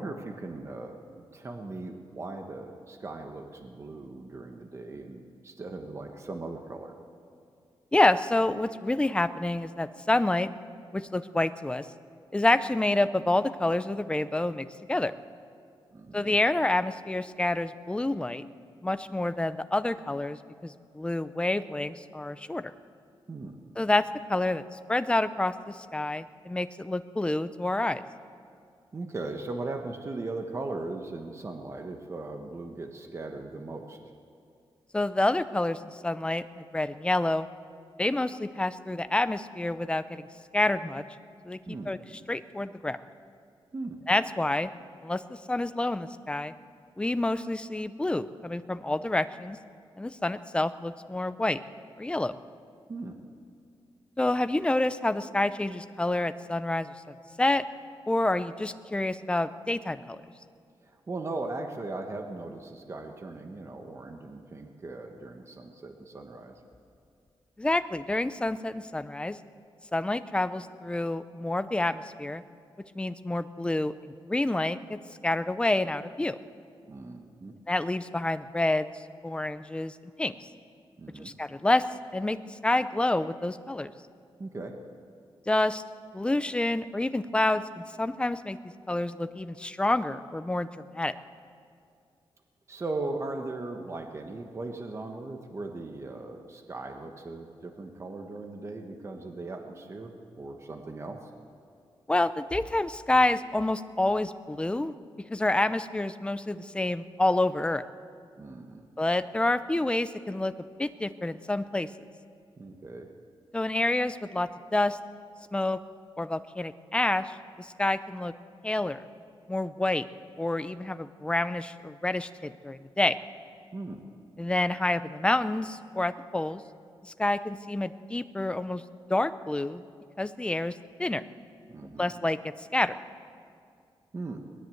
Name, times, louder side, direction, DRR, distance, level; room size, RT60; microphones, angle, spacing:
voice 1, 0.0-6.9 15.9-16.4 23.3-23.6 28.9-34.0 41.7-41.9 43.7-44.0 52.9-53.2 60.8-66.5 76.9-77.5 81.0-81.3 84.4-84.8 92.7-101.2 108.4-108.8 112.6-113.1 123.7-124.0 131.7-132.2 134.1-134.4, right 2 dB, 30° right, 4 dB, 1.4 m, -38 dB
voice 2, 7.9-10.5 10.9-11.9 12.3-15.1 16.1-18.5 18.8-22.7 23.8-24.6 24.9-28.0 34.9-37.5 38.0-40.3 40.5-41.0 41.4-42.0 42.3-43.0 44.1-44.7 45.0-45.2 45.5-46.5 47.0-49.6 50.0-51.6 52.0-52.3 54.2-56.9 57.4-57.6 58.1-60.2 67.6-69.4 69.9-72.4 73.0-73.9 74.3-75.0 75.2-76.4 77.7-80.5 81.2-81.8 82.1-83.9 85.5-85.8 86.1-88.6 88.9-90.7 90.9-91.1 102.1-105.0 105.3-107.8 109.0-110.5 110.8-111.9 113.5-115.0 115.5-115.8 116.2-118.3 118.6-119.0 119.5-120.1 120.4-123.2 124.4-126.6 127.0-128.8 129.1-129.8 130.2-131.2 132.0-133.0, left 2 dB, 10° left, 12 dB, 0.6 m, -28 dB
21.5 x 19.5 x 7.9 m, 2.3 s
wide cardioid pair, 160°, 9 cm